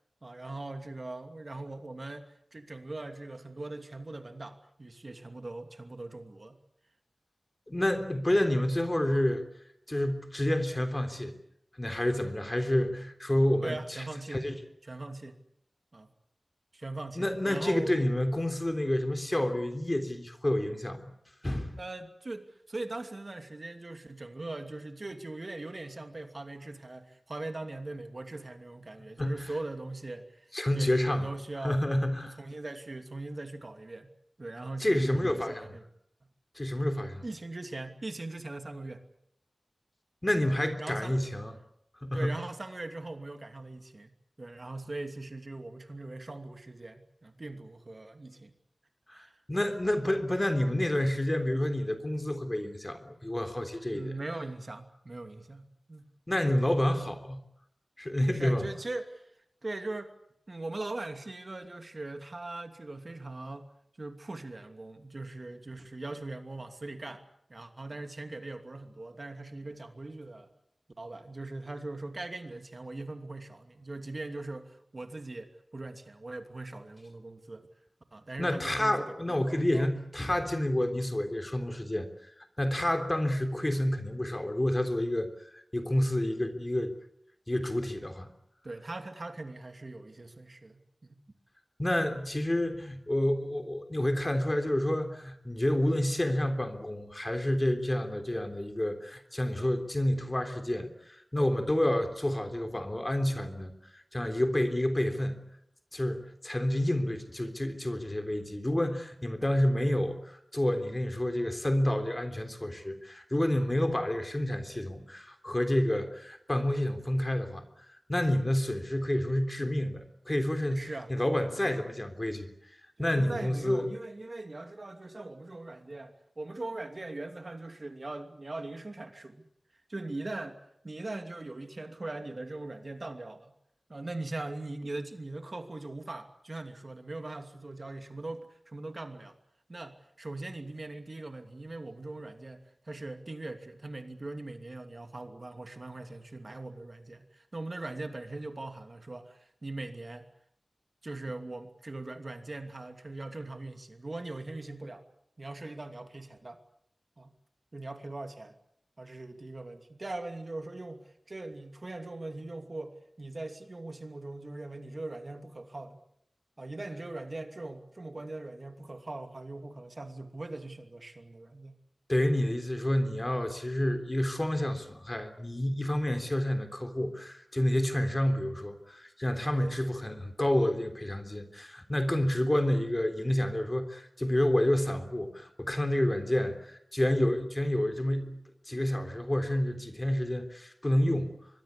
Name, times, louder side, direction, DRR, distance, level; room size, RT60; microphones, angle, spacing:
voice 1, 0.2-6.6 13.6-14.4 14.8-15.4 15.9-16.1 16.7-18.0 21.8-31.8 32.2-34.1 34.4-35.8 37.2-39.0 40.8-41.2 42.1-48.5 49.1-49.4 53.9-56.1 58.3-59.3 59.6-60.1 60.5-63.7 64.0-67.2 67.5-70.5 71.0-77.7 78.1-79.9 88.6-91.2 120.7-121.1 121.6-121.8 123.0-129.4 129.9-130.6 130.8-133.5 133.9-139.3 139.7-150.3 151.0-155.0 155.4-156.6 157.2-157.3 157.7-158.6 159.0-166.0 166.6-171.8 179.5-179.7, right 2 dB, 55° right, 6 dB, 2.8 m, -40 dB
voice 2, 7.7-9.4 9.9-11.3 11.8-13.8 14.3-14.5 17.2-21.0 21.4-21.8 29.2-29.5 30.5-31.3 31.6-32.4 34.8-35.8 36.6-37.2 40.2-41.5 42.0-42.4 49.1-54.1 56.3-57.4 58.0-58.7 78.4-82.1 82.6-86.9 87.5-88.3 91.8-105.4 105.9-122.5 123.0-123.9 172.1-188.4 188.7-191.3, left 1 dB, 25° left, 8 dB, 3.5 m, -29 dB
25.0 x 21.5 x 8.4 m, 0.73 s
wide cardioid pair, 65°, 0 cm